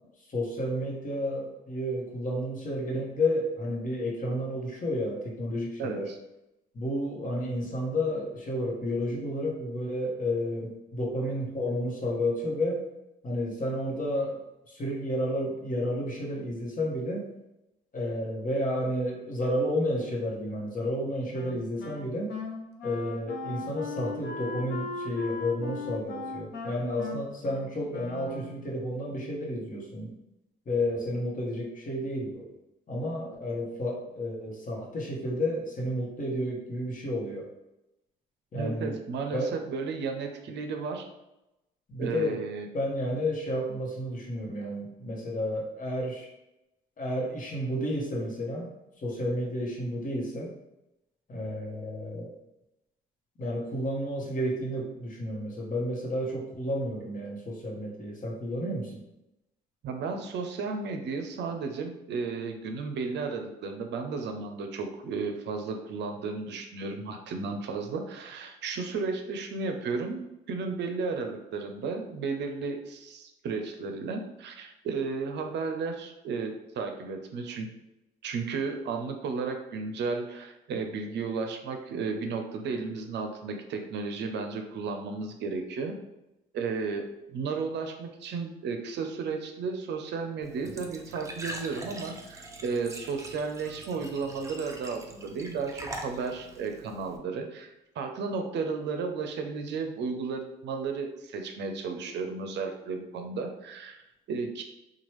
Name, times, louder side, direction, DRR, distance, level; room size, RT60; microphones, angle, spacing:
voice 1, 0.2-6.1 6.7-12.8 13.2-17.3 17.9-22.3 22.8-30.1 30.7-32.5 32.9-37.5 38.5-39.0 39.3-39.6 41.9-42.4 42.7-46.3 47.0-48.7 49.0-50.5 51.3-52.3 53.4-59.0, left 1 dB, 45° left, -2 dB, 1.0 m, -31 dB
voice 2, 5.8-6.2 38.5-41.1 42.0-42.7 59.8-77.7 78.2-86.0 86.5-104.0 104.3-104.6, right 4 dB, 65° right, 5 dB, 0.5 m, -33 dB
Wind instrument woodwind instrument, 21.3-28.8, left 4 dB, 60° left, 0.6 m, -39 dB
Glass / Trickle dribble / Fill (with liquid), 90.4-97.2, right 1 dB, 15° right, 0.5 m, -43 dB
2.9 x 2.3 x 3.1 m, 0.92 s
supercardioid pair, 60°, 19 cm